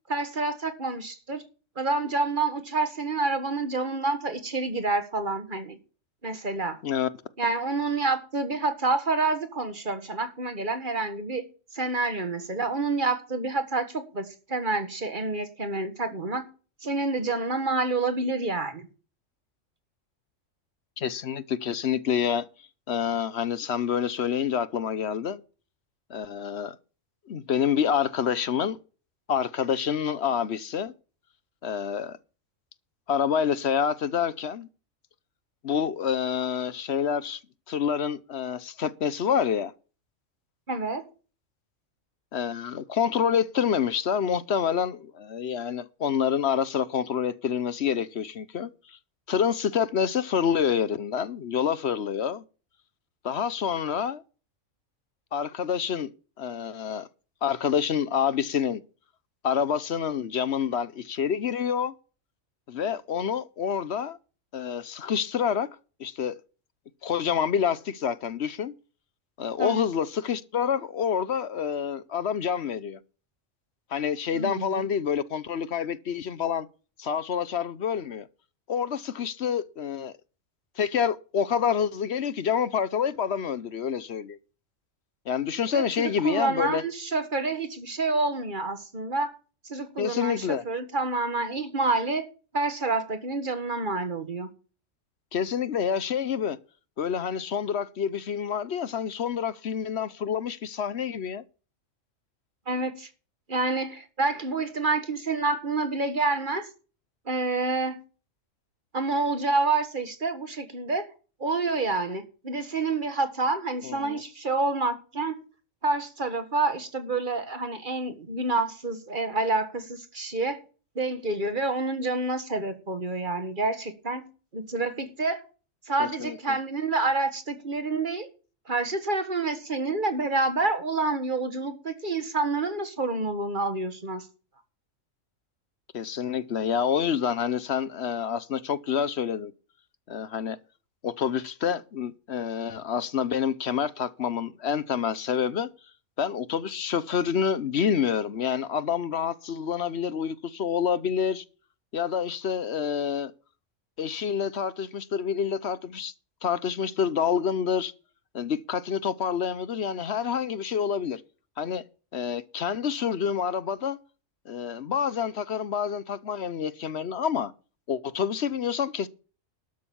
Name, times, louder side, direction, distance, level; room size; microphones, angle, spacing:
voice 1, 0.1-1.4 1.8-5.8 6.2-6.8 7.4-11.4 11.7-16.4 16.8-18.9 40.7-41.0 69.6-69.8 74.3-74.9 85.7-89.3 89.6-92.3 92.5-94.5 102.7-103.1 103.5-106.7 107.3-108.0 108.9-111.1 111.4-115.4 115.8-120.6 121.0-124.2 124.5-125.4 125.9-128.3 128.7-134.3, right 3 dB, 40° right, 1.8 m, -28 dB
voice 2, 21.0-22.5 22.9-25.4 26.1-26.8 27.3-28.8 29.3-30.9 31.6-32.2 33.1-34.7 35.6-37.4 37.7-39.7 42.3-49.0 49.3-52.4 53.2-54.2 55.3-56.1 56.4-57.1 57.4-58.8 59.4-61.9 62.7-64.2 64.5-65.7 66.0-66.4 67.0-68.7 69.4-73.0 73.9-76.7 77.0-78.3 78.7-80.1 80.8-84.4 85.3-86.8 90.0-90.6 95.3-96.6 97.0-101.4 113.8-114.2 126.0-126.6 135.9-139.5 140.1-140.6 141.0-145.7 146.2-151.4 151.9-153.3 154.0-156.1 156.4-157.9 158.3-161.2 161.6-161.8 162.1-164.0 164.5-167.5 167.9-169.1, left 8 dB, 60° left, 1.0 m, -27 dB
12.5 x 6.5 x 7.1 m
omnidirectional pair, 1.4 m